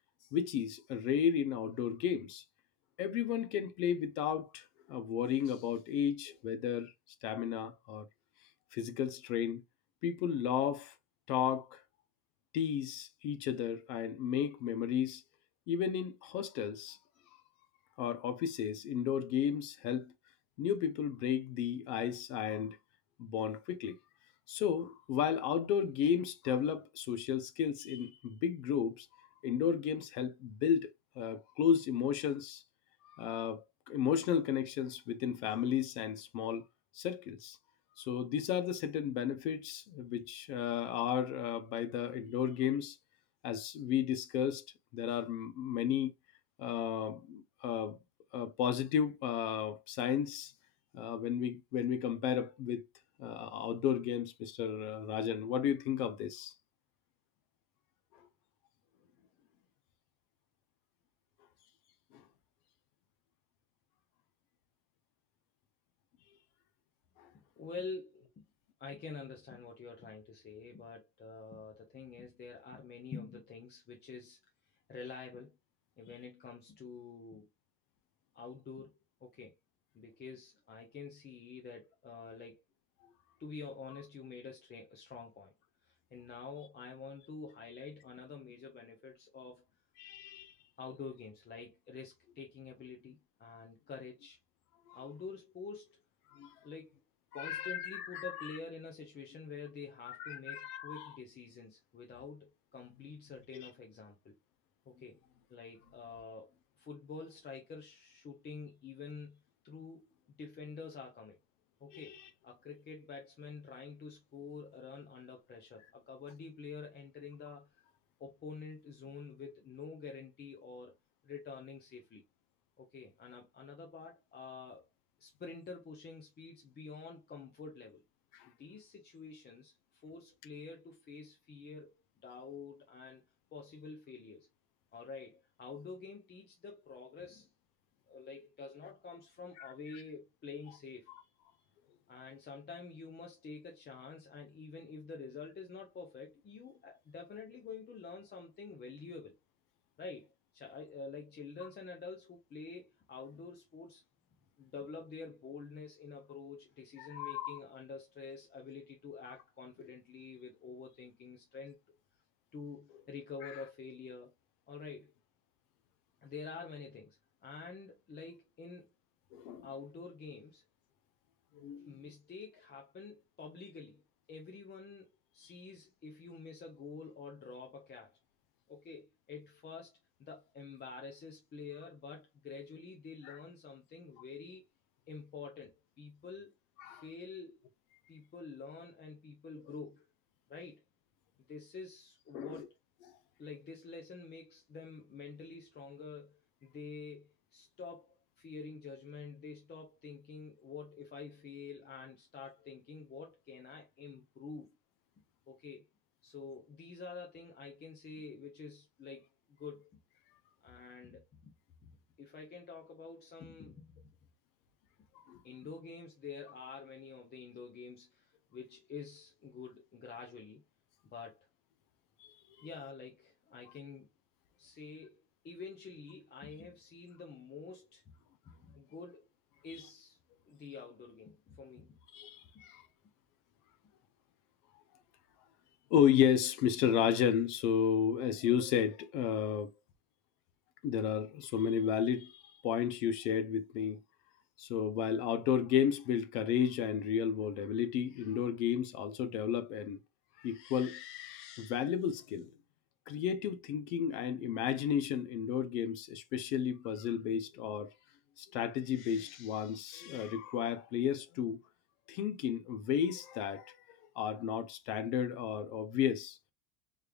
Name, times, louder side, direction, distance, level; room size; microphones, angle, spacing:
voice 1, 0.3-2.4 3.0-6.9 7.2-8.0 8.7-9.6 10.0-10.9 11.3-11.8 12.5-15.2 15.7-17.0 18.0-20.1 20.6-22.8 23.2-23.9 24.5-29.1 29.4-32.6 33.2-36.6 36.9-37.6 38.0-43.0 43.4-44.6 44.9-46.1 46.6-48.0 48.3-50.5 50.9-52.8 53.2-56.5 62.1-62.2 90.0-90.5 94.9-95.0 96.3-96.5 97.4-98.6 100.1-101.1 103.5-103.7 111.9-112.2 128.3-128.5 139.6-139.7 157.0-157.6 169.3-169.7 171.6-171.9 183.3-183.4 186.8-187.0 192.3-192.7 215.2-215.4 222.6-222.7 232.1-232.8 235.9-239.7 240.8-244.0 244.6-250.0 250.4-252.5 253.1-257.9 258.4-261.6 262.1-263.8 264.2-266.4, left 9 dB, 65° left, 0.8 m, -33 dB
voice 2, 67.6-68.4 68.8-74.4 74.9-75.6 76.0-77.5 78.3-79.5 79.9-82.6 83.4-85.5 85.8-89.6 90.8-94.4 94.9-96.0 96.6-97.0 97.3-104.3 104.9-105.2 105.5-106.5 106.8-111.4 111.8-112.1 112.4-117.7 118.2-121.0 121.2-122.2 122.8-124.9 125.2-128.0 128.6-133.2 133.5-134.5 134.9-137.5 138.1-141.3 141.6-141.7 142.1-149.4 150.0-154.0 154.6-161.8 162.5-164.3 164.7-165.1 166.2-168.9 169.6-170.6 171.9-174.0 174.3-178.2 178.7-184.6 185.1-186.5 186.9-187.7 188.1-190.1 190.5-190.8 191.5-192.7 193.4-204.7 205.5-205.9 206.2-209.3 209.6-209.9 210.6-211.5 211.8-211.9 212.2-213.9 215.4-220.6 221.0-221.5 222.6-224.1 224.6-228.1 228.4-229.3 229.6-230.2 230.5-232.0, left 5 dB, 20° left, 0.6 m, -48 dB
3.5 x 3.2 x 2.3 m
supercardioid pair, 115°, 48 cm